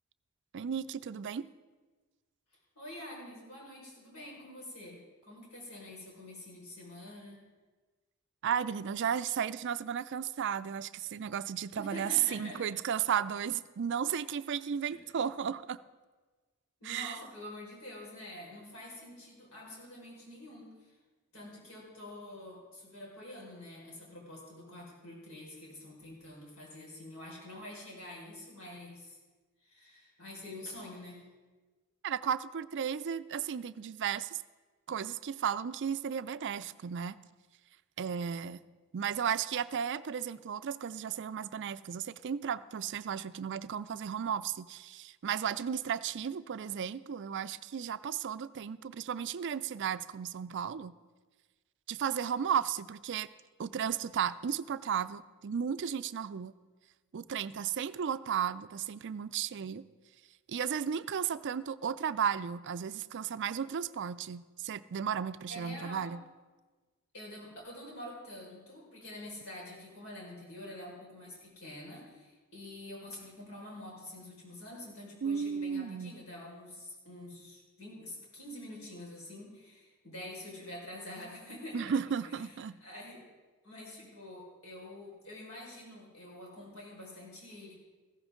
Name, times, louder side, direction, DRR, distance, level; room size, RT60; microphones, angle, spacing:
voice 1, 0.5-1.5 8.4-15.8 16.8-17.2 32.0-34.4 34.9-37.2 38.0-38.6 38.9-51.0 51.9-53.3 53.6-56.5 57.1-59.8 60.5-66.2 75.2-76.2 81.7-82.8, right 8 dB, 55° right, 14 dB, 0.4 m, -34 dB
voice 2, 2.7-7.4 11.7-12.7 14.9-15.0 16.8-20.9 21.3-29.2 29.6-31.2 65.5-66.1 67.1-81.9 82.2-82.4 82.8-83.2 83.6-87.7, left 1 dB, 65° left, -3 dB, 4.8 m, -47 dB
15.0 x 14.0 x 3.7 m, 1.3 s
head